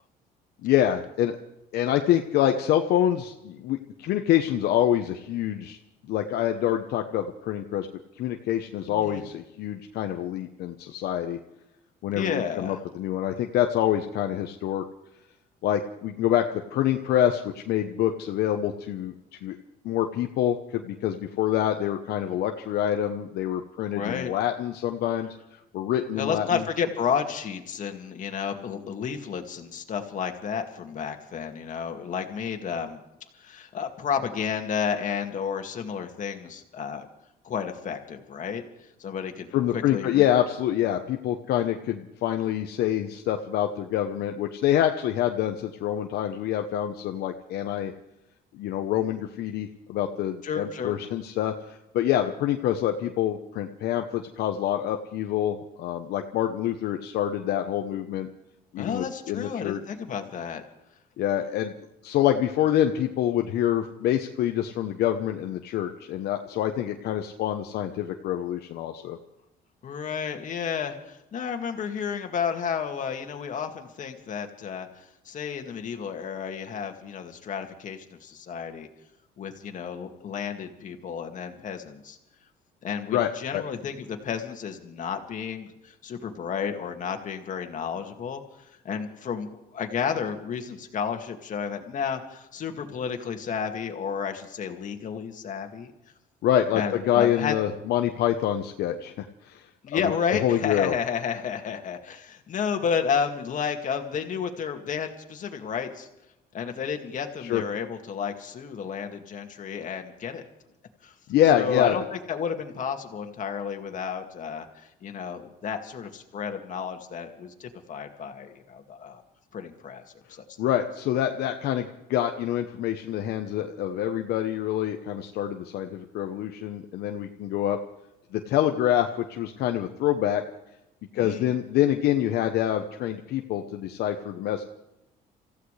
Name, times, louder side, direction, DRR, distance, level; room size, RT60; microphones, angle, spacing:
voice 1, 0.6-1.4 1.7-5.8 6.0-7.9 8.2-11.4 12.0-14.8 15.6-16.4 16.7-19.1 19.4-19.6 19.8-25.3 25.7-26.6 39.5-47.9 48.5-58.3 58.7-59.8 61.2-61.7 62.0-69.2 83.1-83.6 96.4-99.6 99.9-100.1 100.4-100.9 107.4-107.6 111.3-111.9 120.6-127.8 128.3-130.4 131.1-134.6, left 11 dB, 75° left, 4 dB, 1.0 m, -26 dB
voice 2, 8.9-9.2 12.1-12.8 23.9-24.3 26.2-33.0 33.4-37.1 37.4-38.6 39.0-40.2 50.4-51.0 58.8-60.6 69.8-78.9 79.4-82.2 82.8-95.9 96.7-97.6 99.8-106.1 106.5-110.4 111.0-111.1 111.5-119.2 119.5-120.0 120.3-120.4 131.2-131.5, left 7 dB, 50° left, 4 dB, 2.2 m, -31 dB
27.0 x 15.0 x 3.3 m, 0.89 s
cardioid pair, 110°, 17 cm